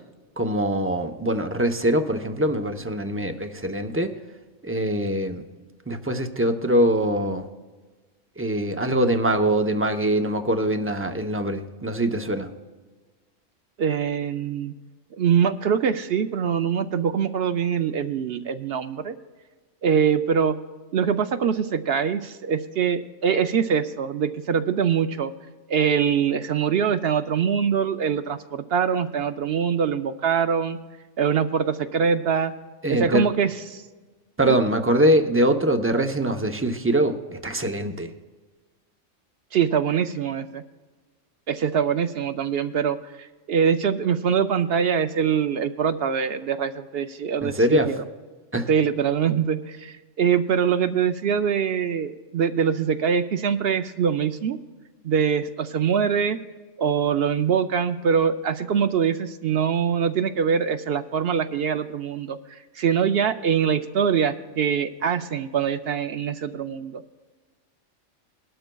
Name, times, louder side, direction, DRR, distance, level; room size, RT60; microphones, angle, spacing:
voice 1, 0.4-4.1 4.6-5.5 5.9-7.5 8.4-12.5 32.8-33.3 34.4-38.1 47.4-47.9 48.5-48.7, right 1 dB, 15° right, 5 dB, 0.5 m, -23 dB
voice 2, 13.8-14.7 15.2-19.2 19.8-20.5 20.9-25.3 25.7-30.8 31.2-32.5 32.9-33.8 34.5-34.6 39.5-40.6 41.5-48.0 48.7-54.6 55.0-56.4 56.8-67.0, right 7 dB, 65° right, 9 dB, 0.7 m, -23 dB
20.5 x 12.0 x 2.3 m, 1.3 s
omnidirectional pair, 1.3 m